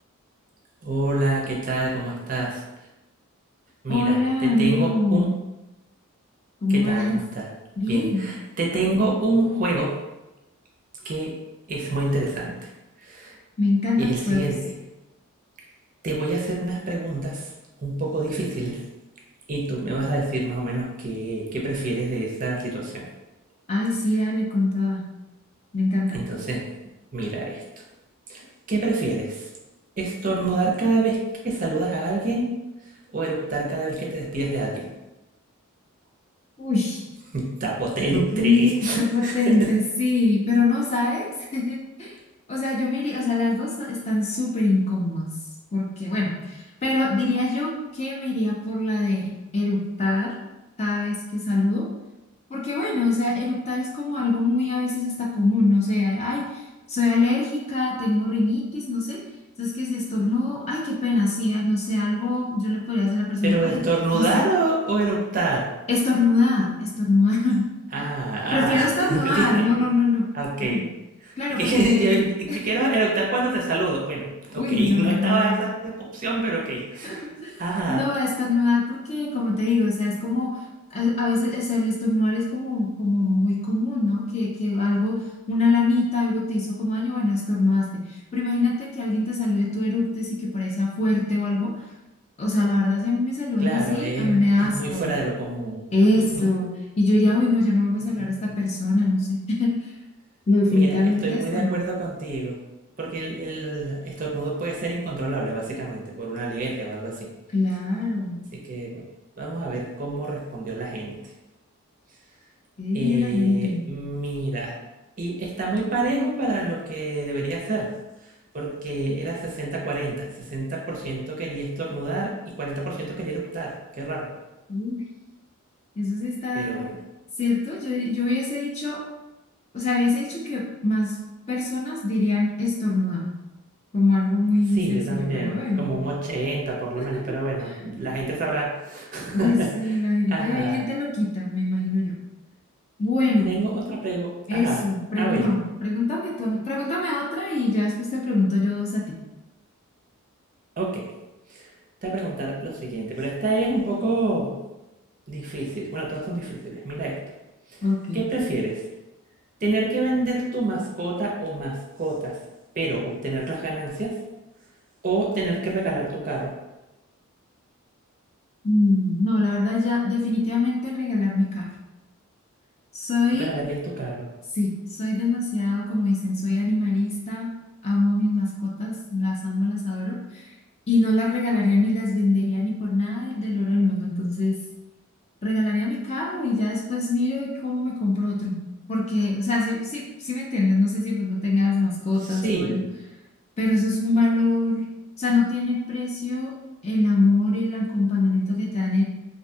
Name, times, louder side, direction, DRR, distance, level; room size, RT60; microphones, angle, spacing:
voice 1, 0.8-2.6 3.8-5.3 6.7-7.5 7.9-9.9 11.0-11.3 11.7-12.7 13.0-13.4 14.0-14.7 16.0-17.5 17.8-18.8 19.5-23.0 26.1-26.7 27.1-27.6 28.3-29.5 30.0-32.5 33.1-34.9 37.3-39.7 63.4-65.7 67.9-69.8 70.3-70.8 71.2-77.3 77.6-78.0 93.6-95.8 96.2-96.5 98.2-98.5 100.7-102.6 103.0-107.3 108.7-109.0 109.4-111.2 112.9-114.8 115.2-117.9 118.5-124.3 126.5-127.0 134.7-139.9 140.3-140.8 143.4-144.8 145.2-145.5 150.8-151.1 151.5-151.7 152.0-154.6 155.3-157.2 157.7-157.8 158.1-158.8 159.6-162.4 162.8-164.2 165.0-166.5 173.4-174.3 192.2-192.9, right 2 dB, 35° right, -2 dB, 0.4 m, -27 dB
voice 2, 3.9-5.3 6.6-7.2 7.8-8.3 13.6-14.5 23.7-25.0 25.7-26.2 36.6-37.0 38.3-42.2 42.5-45.3 45.7-50.3 50.8-51.9 52.5-56.6 56.9-59.2 59.6-63.8 64.1-64.3 65.9-67.7 68.0-68.1 68.5-70.3 70.6-70.8 71.4-72.2 72.5-72.6 74.6-75.7 77.0-77.6 77.9-80.6 80.9-85.2 85.5-91.7 92.4-95.2 95.9-99.9 100.5-101.7 107.5-108.4 112.8-113.8 124.7-125.0 126.0-126.9 127.4-129.0 129.7-131.1 131.5-133.3 133.9-135.9 137.0-137.2 137.7-137.8 139.3-142.2 143.0-143.6 144.5-149.2 157.8-158.2 168.6-171.7 172.9-173.5 174.5-177.5 177.8-180.5 180.9-184.6 185.4-188.6 188.9-192.8 193.6-194.9 195.2-196.5 196.8-199.0, left 2 dB, 30° left, -2 dB, 0.3 m, -23 dB
2.5 x 2.2 x 2.6 m, 1.0 s
head